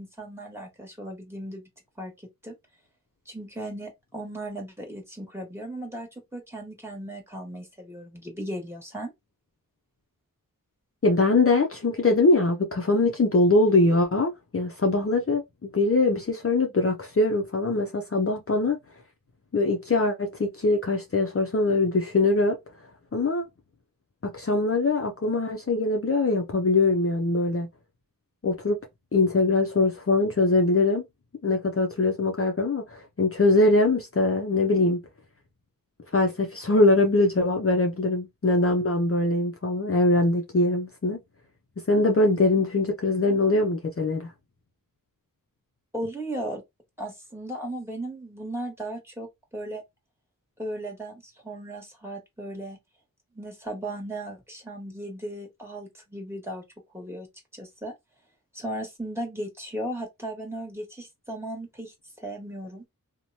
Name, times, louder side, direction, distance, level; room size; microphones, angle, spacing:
voice 1, 0.0-1.7 2.0-2.1 2.4-2.5 3.3-9.1 45.9-46.6 47.0-49.8 50.6-52.8 53.3-56.6 56.9-57.3 57.5-57.9 58.5-62.8, right 1 dB, 5° right, 1.3 m, -36 dB
voice 2, 11.0-18.8 19.5-22.6 23.1-23.5 24.2-27.7 28.4-28.8 29.1-31.0 31.4-35.0 36.1-41.2 41.9-44.3, left 2 dB, 40° left, 0.6 m, -22 dB
3.0 x 2.1 x 2.7 m
wide cardioid pair, 55°, 34 cm